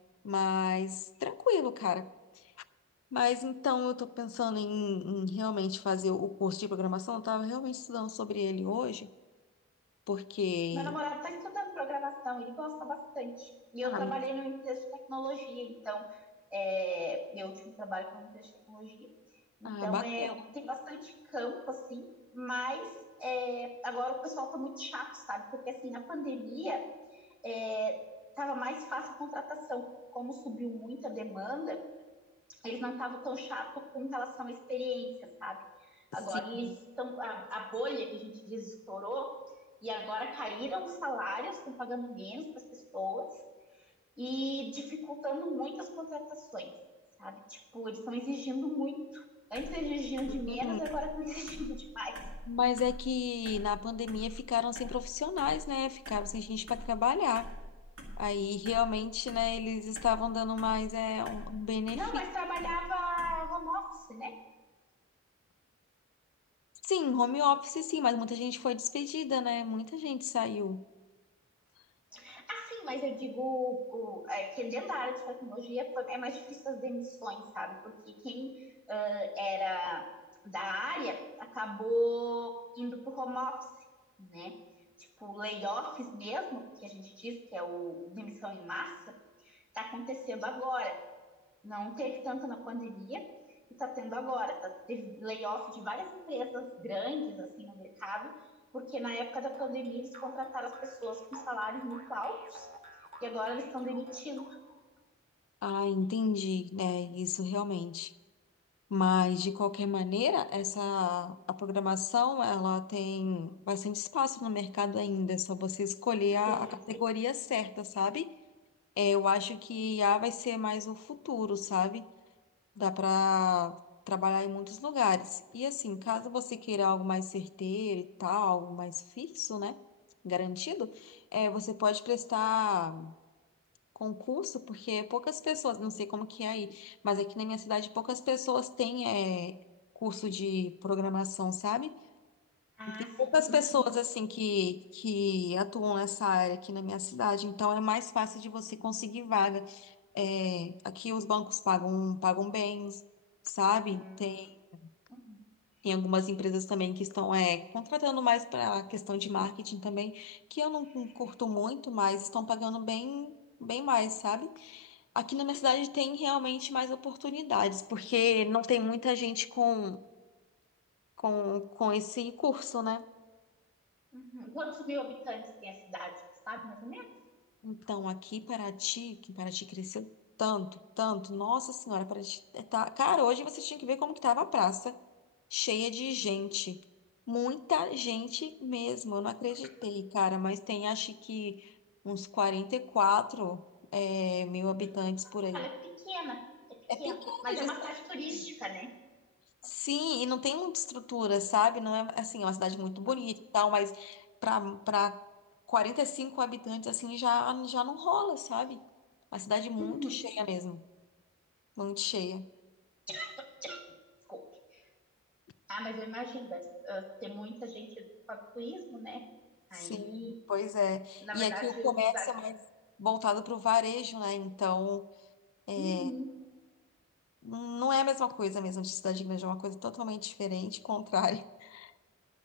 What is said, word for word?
Mas tranquilo, cara. Mas então eu tô pensando em, em realmente fazer o curso de programação. Eu tava realmente estudando sobre ele hoje, Meu porque. namorado está estudando programação, ele gosta bastante. E eu Ah, trabalhei numa empresa de tecnologia, então é, eu tive trabalho com uma empresa de tecnologia. ah, Então é, bacana. tem bastante campo, assim, mas é, agora o pessoal está muito chato, sabe? Porque assim, na pandemia estava mais fácil a contratação. Como subiu muita demanda, eles não estavam tão chatos com relação à experiência, sabe? Agora eles Sim. estão, a, a bolha que a gente diz estourou, e agora caíram os salários, estão pagando menos para as pessoas e dificultando muito as contratações, sabe? Tipo, eles estão exigindo muito. Antes exigiam de menos, Hum, agora estão exigindo demais. Mas é que na pandemia ficaram sem profissionais, né? Ficaram sem gente para trabalhar. Aí realmente, né, eles estavam dando mais é, um um Não, benefício. mas trabalhava home office, né? Sim, home office sim, mas muita gente foi despedida, né? Muita gente saiu. Assim, mas eu digo o, é, que dentro da área de tecnologia foi- é mais difícil as demissões, sabe? Porque quem ah, era da área acabou indo para o home office, né? Tipo, layoffs mesmo, que a gente diz que é o demissão em massa, está acontecendo agora. Não teve tanto na pandemia e está tendo agora. Tá, teve layoff de várias empresas grandes assim no mercado, porque na época da pandemia eles contrataram as pessoas com salários muito altos e agora eles estão demitindo. Ah, entendi, né? Isso realmente. Mas de qualquer maneira, essa a programação, ela tem bastante espaço no mercado ainda, é só você escolher a, a Tem. categoria certa, sabe? É, eu acho que I A vai ser mais o futuro, sabe? Dá para trabalhar em muitos lugares. E assim, caso você queira algo mais certeiro e tal, algo mais fixo, né? Garantido, é, você pode prestar concurso, porque poucas pessoas, não sei como que é aí, mas aqui na minha cidade poucas pessoas têm é, curso de programação, sabe? Tem Ah, poucas sim. pessoas assim que, que atuam nessa área aqui na minha cidade, então é mais fácil de você conseguir vaga. É, aqui os bancos pagam, pagam bem, sabe? Tem, Uhum. tem algumas empresas também que estão é, contratando mais para a questão de marketing também, que eu não curto muito, mas estão pagando bem, bem mais, sabe? Aqui na minha cidade tem realmente mais oportunidades, porque não tem muita gente com, com, com esse curso, né? Uhum. Quantos mil habitantes tem a cidade, sabe, mais ou menos? Então, aqui em Paraty, que Paraty cresceu tanto, tanto, nossa senhora, Paraty tá... Cara, hoje você tinha que ver como que tava a praça, cheia de gente. Muita gente mesmo, eu não acreditei, cara, mas tem acho que uns quarenta e quatro é, mil habitantes por Ela aí. é pequena, é É pequena, pequeno, mas é uma cidade turística, né? sim, e não tem muita estrutura, sabe? Não é assim, é uma cidade muito bonita e tal, mas para para quarenta e cinco habitantes assim já já não rola, sabe? Uma cidade muito cheia Uhum. mesmo, muito cheia. Desculpe. Ah, mas eu imagino, deve uh, ter muita gente para turismo, né? Sim, Aí, pois é. na E aqui o verdade, comércio é vai. mais voltado para o varejo, né? Então, Uhum. não é a mesma coisa mesmo de cidade grande, é uma coisa totalmente diferente, contrária.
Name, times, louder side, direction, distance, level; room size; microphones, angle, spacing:
voice 1, 0.2-2.1 3.1-9.1 10.1-11.0 13.8-14.2 19.6-20.3 36.6-36.7 50.5-50.8 52.5-57.5 58.2-62.0 66.9-70.8 105.6-108.1 108.9-118.3 119.0-122.1 122.8-123.8 124.1-129.8 130.2-133.1 134.0-139.6 140.0-142.0 142.9-153.0 153.5-154.5 155.8-163.4 163.6-170.0 171.2-173.1 177.6-180.1 180.4-185.0 185.5-186.8 187.3-191.7 192.0-193.6 193.9-195.6 196.9-197.7 199.7-205.2 205.7-208.8 209.3-210.8 211.8-212.5 219.7-222.6 223.0-225.1 225.7-226.1 227.4-231.9, left 7 dB, 85° left, 0.3 m, -31 dB
voice 2, 10.7-16.2 16.5-19.1 19.6-26.9 27.1-28.0 28.4-29.9 30.1-31.8 32.6-35.6 35.9-39.4 39.8-43.3 44.2-46.7 47.2-49.2 49.5-52.2 61.9-64.4 72.1-78.6 78.9-80.1 80.4-83.7 84.2-84.6 85.0-89.0 89.5-91.0 91.6-93.3 93.8-98.4 98.7-102.7 103.2-104.5 116.5-117.0 142.8-143.1 153.9-154.5 155.1-155.4 174.1-176.2 176.5-177.1 195.2-198.9 209.8-210.2 213.1-213.9 214.3-214.4 214.7-214.8 215.7-219.2 219.7-220.4 221.2-222.3 225.8-226.3, left 1 dB, 5° right, 1.3 m, -38 dB
sound 1, 49.5-63.7, equal, 75° right, 2.2 m, -46 dB
sound 2, 99.5-104.9, right 1 dB, 30° right, 1.2 m, -51 dB
10.5 x 7.4 x 7.2 m
head